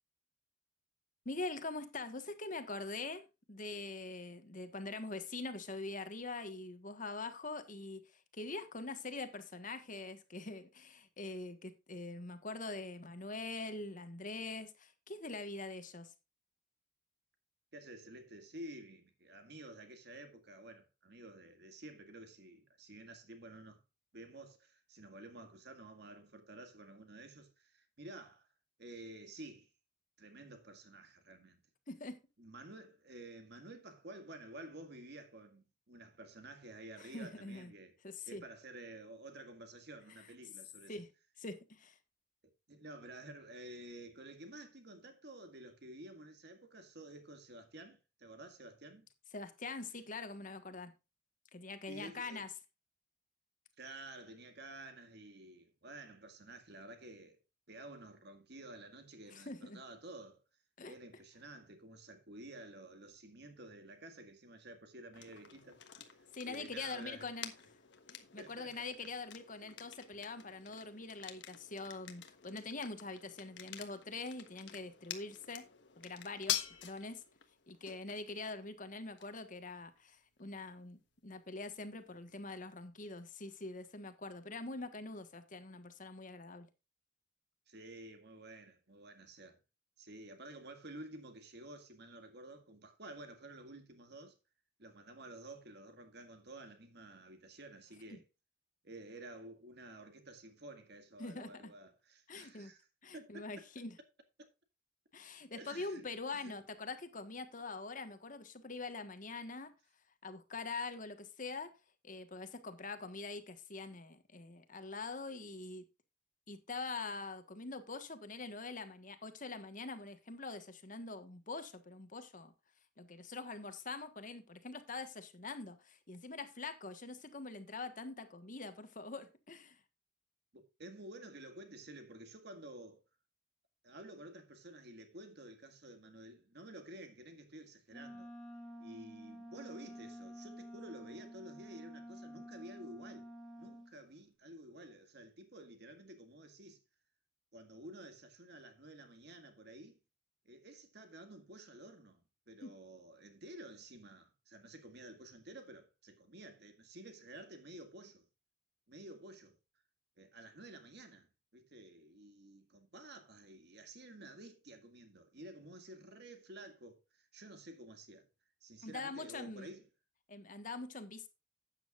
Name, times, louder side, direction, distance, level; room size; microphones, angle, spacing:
voice 1, 1.2-16.1 31.9-32.2 37.0-37.7 38.0-38.4 40.9-41.1 41.4-42.0 49.3-50.9 51.5-52.5 59.3-59.8 60.8-60.9 66.3-67.5 68.1-75.6 76.0-77.2 77.7-86.7 98.1-98.2 101.2-101.7 102.3-102.7 103.0-104.0 105.1-109.7 110.2-111.7 112.0-115.9 116.5-122.5 123.0-129.8 152.6-152.7 168.8-169.7 170.3-171.3, left 3 dB, 45° left, 1.4 m, -44 dB
voice 2, 17.7-23.8 24.1-28.5 28.8-29.7 30.2-31.6 32.4-38.0 38.3-41.0 42.7-49.1 51.9-52.5 53.8-57.4 57.7-60.4 60.8-65.8 66.4-67.3 68.4-68.7 69.6-69.7 87.7-89.6 90.0-94.4 94.8-98.2 98.8-102.8 103.1-103.6 104.4-104.5 105.5-106.1 106.3-106.6 130.5-133.0 133.8-138.3 138.8-143.3 143.6-146.8 147.5-150.0 150.5-158.3 158.9-159.6 160.2-161.3 161.5-168.3 168.6-169.8, right 1 dB, 60° right, 2.0 m, -52 dB
sound 1, 65.1-82.9, left 11 dB, 65° left, 1.4 m, -48 dB
Wind instrument woodwind instrument, 137.9-143.9, equal, ahead, 2.4 m, -51 dB
12.5 x 8.9 x 2.5 m
head